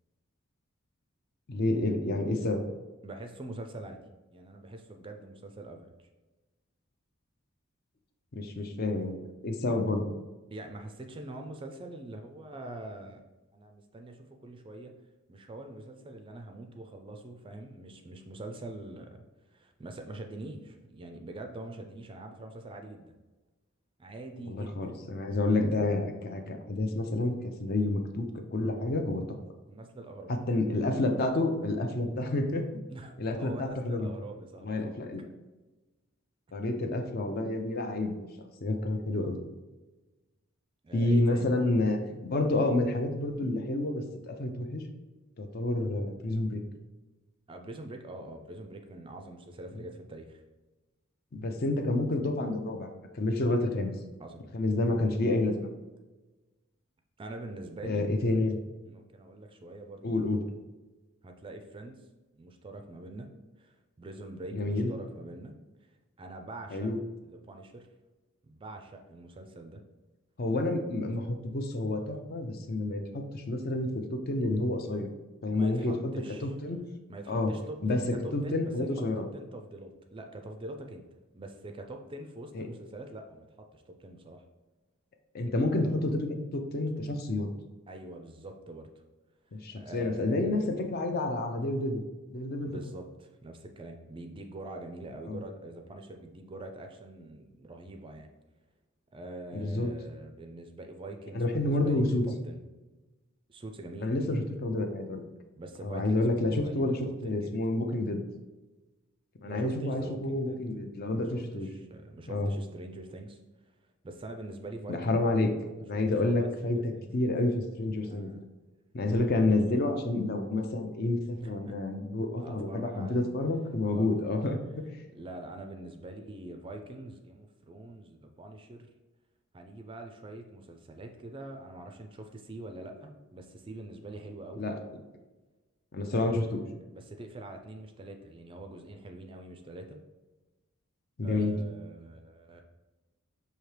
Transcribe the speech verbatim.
ليه إيه- يعني ايه السبب؟ بحسه مسلسل عادي، يعني انا بحسه بجد مسلسل افريج. مش مش فاهم ايه السبب برضه. يعني ما حسيتش ان هو مسلسل اللي هو انا مستني اشوفه كل شوية. مش هو المسلسل اللي انا هموت واخلصه، فاهم؟ مش مش مسلسل. ما س- ما شدنيش يعني، بجد هو ما شدنيش. انا قاعد بتفرج على مسلسل عادي جدا، عادي والله جدا. خالص انا عايز اقول لك ده ك- كاحداث مثلا كسيناريو مكتوب ككل حاجه هو تحفه. نسل الاغراب. حتى القفله بتاعته القفله بتاع القفله هو بتاعته نسل حلوه جدا. الاغراب يا صاحبي، والله القفله، فكك. طريقه القفله والله يا ابني لا عيب، والشخصيات كمان حلوه قوي. آه، في ايه تاني؟ مثلا برضو اه من الحاجات برضو اللي حلوه بس اتقفلت وحش، تعتبر بريزون بريك. بريزون بريك، اه اه بريزون بريك من اعظم المسلسلات اللي جت في التاريخ. بس انت كان ممكن تقف عند الرابع ما تكملش لغايه الخامس. حصل. الخامس ده ما كانش ليه اي لازمه. انا بالنسبه آه لي ايه تاني؟ ممكن اقول لك شويه برضو. قول قول. هتلاقي فريندز مشترك ما بيننا، بريزون بريك جميل. مشترك ما بيننا. انا بعشق حلو. ذا بانشر، بعشق المسلسل ده. هو انا م- ما احط، بص هو تحفه بس ما ما يتحطش مثلا في التوب عشرة لان هو قصير. فاهم، ما ممكن يتحط كتوب يتحطش عشرة. ما اه يتحطش توب عشرة بس كتوب كتوب عشرة، عشرة بس حاجات يتحط توب قصيره. عشرة تفضيلات. لا كتفضيلاتك انت، بس كتوب عشرة في وسط إيه، المسلسلات لا، هو ما يتحطش توب عشرة بصراحه. انت ممكن تحطه توب توب عشرة كشخصيات. ايوه بالظبط برضو. الشخصيه نفسها زي نفس آه الفكره عايده على على دير ديفل. دير ديفل تحفه. بالظبط نفس الكلام، بيديك جرعه جميله قوي. اه جرعه ذا بانشر بيديك جرعه اكشن رهيبه يعني. بالظبط. آه بالنسبه لي انا فايكنجز بحب بالنسبه لي برضه توب سوتس. عشرة. سوتس انا جميل، لسه ما شفتوش لغايه دلوقتي عايز اقول لك. بس اه عايز اقول فايكنجز لك لا بالنسبه شفت ولا لي توب شفت عشرة اسمه جدا. موكينج ديد. انا ما عايز شفتش اشوفه، عايز ذا اشوف ووكينج ديد، موكينج ديد لغايه ما دلوقتي ما شفتوش. شفتش ما اه شفتش سترينجر ثينجز. بس انا بالنسبه لي لا حرام فايكنج. عليك، ما انا عايز شفتش اقول والله لك سترينجر فايتك ثينجز. كتير قوي في سترينجر لا لا ثينجز. لا. انا عايز اقول لك انا منزله عشان لو مثلا ايه مسافر ولا دور قطر ولا حاجه اتفرج حبيت عليه. اتفرج موجود اه. لا لا، انا بالنسبه لي فايكنجز، جيم اوف ثرونز، ذا بانشر. هنيجي بقى لشويه مسلسلات كده، انا ما اعرفش انت شفت سي ولا لا، بس سي بالنسبه لي حلو قوي. لا انا الصراحه ما شفتوش. بس تقفل على اتنين مش تلاتة، يعني هو جزئين حلوين قوي مش تلاتة. جميل. آه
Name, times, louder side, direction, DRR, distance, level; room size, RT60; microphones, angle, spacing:
voice 1, 1.5-2.6 8.3-10.0 24.5-29.4 30.5-32.7 33.2-34.1 34.6-35.2 36.5-38.3 38.6-39.4 40.9-44.8 45.4-46.6 49.7-49.8 51.3-52.9 53.1-53.9 54.5-55.7 57.8-58.6 60.0-60.4 64.5-64.9 66.7-67.0 70.4-75.1 75.4-76.1 76.4-76.8 77.3-77.5 77.8-78.0 78.3-79.3 82.5-82.7 85.3-87.5 89.5-92.0 92.3-92.8 95.3-95.4 99.5-99.9 101.3-102.2 104.0-105.2 105.8-108.2 109.4-111.7 112.3-112.5 114.9-115.5 115.9-117.5 117.8-118.4 118.9-124.8 134.6-134.8 135.9-136.6 141.2-141.6, left 2 dB, 45° left, 5 dB, 0.5 m, -29 dB
voice 2, 3.0-4.0 4.3-6.1 10.5-13.2 13.5-14.9 15.3-19.2 19.5-23.1 24.0-24.9 29.7-30.3 32.9-34.9 40.8-41.5 47.5-50.4 54.2-54.4 57.2-58.1 58.8-60.1 61.2-62.0 62.3-63.3 63.6-65.5 66.2-66.9 67.2-67.9 68.4-69.8 75.5-76.5 77.1-78.7 79.3-81.0 81.3-84.4 87.9-88.9 89.8-90.7 92.6-98.3 99.1-102.6 103.5-104.1 105.6-106.9 107.2-107.5 109.4-110.6 111.1-113.4 114.0-115.2 115.8-117.1 118.0-118.4 121.4-121.8 122.4-123.2 123.9-124.2 125.1-128.9 129.5-134.6 136.0-136.5 136.9-140.0 141.2-142.6, right 2 dB, 25° right, 5 dB, 0.4 m, -44 dB
5.8 x 2.8 x 3.3 m, 1.1 s
head